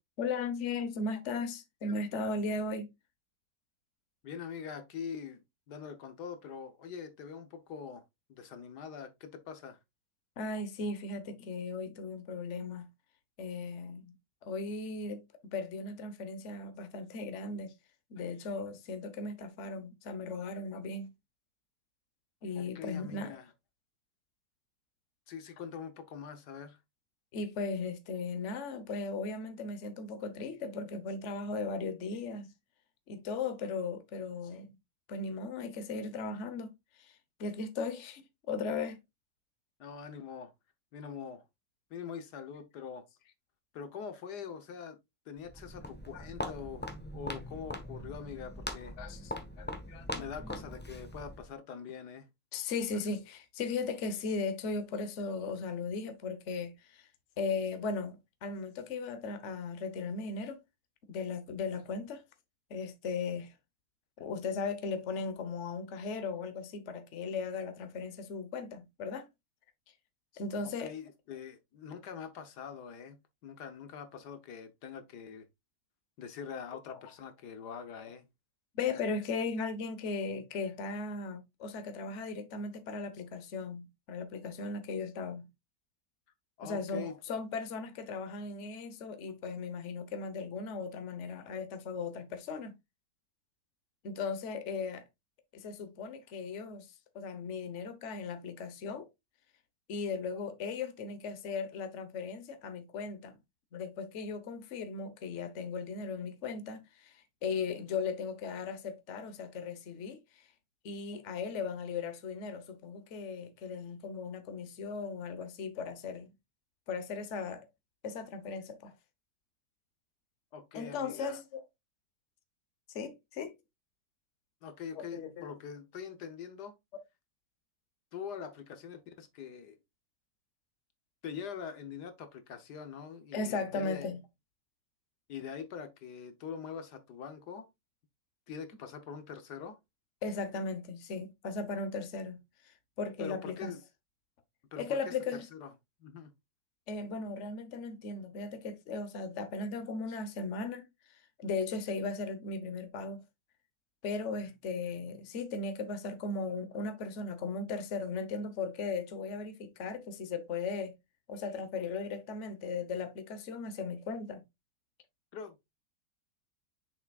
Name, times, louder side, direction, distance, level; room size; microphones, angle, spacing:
voice 1, 0.2-2.9 10.4-12.9 13.4-14.1 14.4-15.2 15.5-17.7 18.1-21.1 22.4-23.4 27.3-32.5 33.1-34.7 35.1-36.7 37.0-37.1 37.4-39.0 46.1-46.2 49.0-50.6 52.5-57.1 57.4-60.6 61.1-62.2 62.7-63.5 64.2-69.2 70.3-70.9 78.0-78.1 78.7-85.5 86.6-92.7 94.0-95.0 95.5-99.1 99.9-103.3 103.7-110.2 110.8-116.3 116.9-117.7 118.0-118.9 120.7-121.6 122.9-123.5 124.9-125.5 133.3-134.2 140.2-142.4 142.6-143.7 144.8-145.4 146.9-150.9 151.4-153.2 154.0-160.9 161.3-164.4, left 4 dB, 50° left, 1.2 m, -37 dB
voice 2, 4.2-5.4 5.7-8.0 8.3-9.8 22.5-23.5 25.3-26.8 39.8-40.5 40.9-41.4 41.9-43.1 43.7-45.0 45.3-46.9 47.1-48.9 49.6-49.7 50.1-52.3 70.8-75.5 76.2-78.2 86.6-87.2 120.5-121.4 124.6-126.7 128.1-129.8 131.2-134.1 135.3-137.7 138.5-139.8 143.2-143.8 144.7-145.7 146.0-146.3 165.3-165.7, left 7 dB, 70° left, 1.5 m, -43 dB
Walk footsteps, 45.4-51.5, left 1 dB, 10° left, 0.7 m, -41 dB
7.0 x 5.8 x 2.3 m
omnidirectional pair, 1.9 m